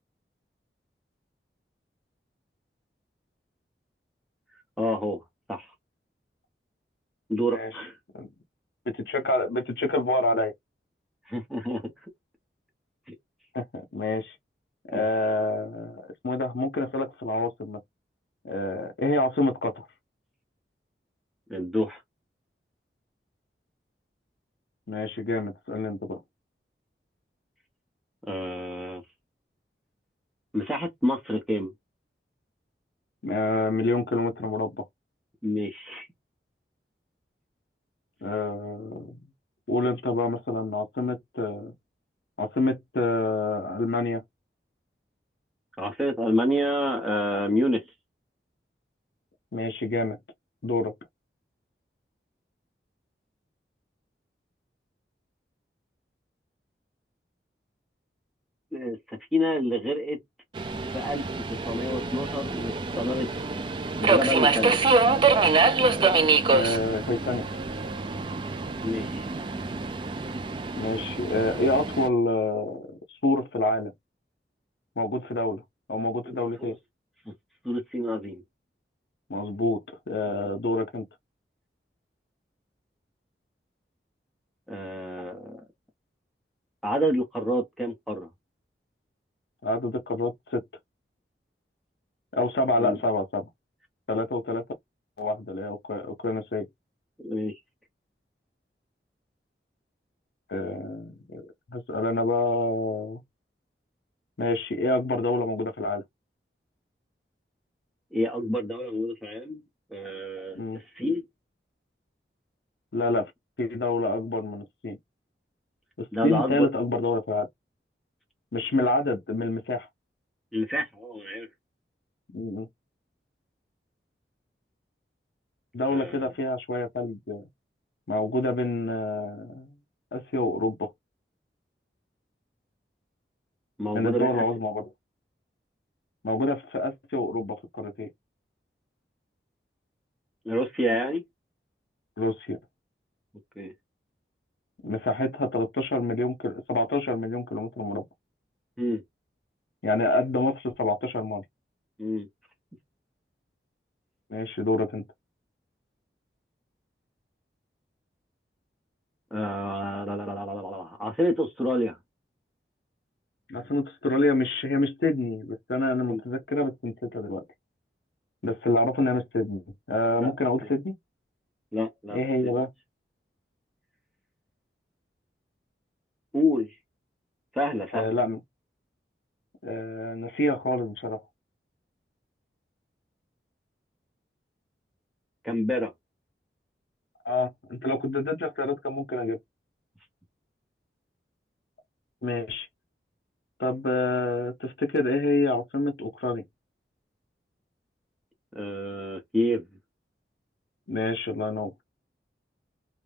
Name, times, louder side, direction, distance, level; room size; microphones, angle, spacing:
voice 1, 4.8-5.2 5.5-5.7 7.3-8.0 11.3-11.9 13.1-13.2 14.9-15.0 21.5-22.0 28.3-29.0 30.5-31.7 35.4-36.1 45.8-47.8 58.7-60.2 60.9-61.2 61.5-63.3 64.0-64.8 68.8-69.3 76.2-76.7 77.3-77.4 77.6-78.4 84.7-85.6 86.8-88.3 92.8-93.0 97.2-97.6 108.1-109.6 109.9-111.2 116.1-116.7 120.5-121.5 125.9-126.2 133.8-134.4 140.4-141.2 143.6-143.7 148.8-149.0 152.0-152.3 159.3-162.0 166.1-166.2 170.2-170.3 171.7-172.5 176.3-176.7 177.5-178.1 185.4-185.9 198.5-199.7, equal, ahead, 0.7 m, -28 dB
voice 2, 8.9-10.5 13.5-14.3 14.9-17.8 18.4-19.9 24.9-26.2 33.2-34.8 38.2-39.2 39.7-41.7 42.4-44.2 49.5-50.2 50.6-50.9 66.5-67.5 70.7-73.9 75.0-75.6 75.9-76.8 79.3-81.1 89.6-90.6 92.3-93.5 94.1-94.6 95.2-96.7 100.5-101.4 101.7-103.2 104.4-106.0 110.5-110.8 112.9-113.3 113.6-115.0 116.0-117.5 118.5-119.9 122.3-122.7 125.7-127.4 128.1-129.8 130.1-130.9 133.9-134.9 136.2-138.1 142.2-142.6 144.8-148.0 149.8-151.4 154.3-155.0 163.5-167.4 168.4-171.0 172.1-172.7 177.9-178.4 179.6-181.2 187.2-189.4 192.2-192.7 193.6-196.4 200.9-201.7, left 2 dB, 70° left, 0.6 m, -27 dB
Subway metro underground, 60.6-72.1, right 4 dB, 30° right, 0.3 m, -25 dB
2.4 x 2.1 x 3.2 m
head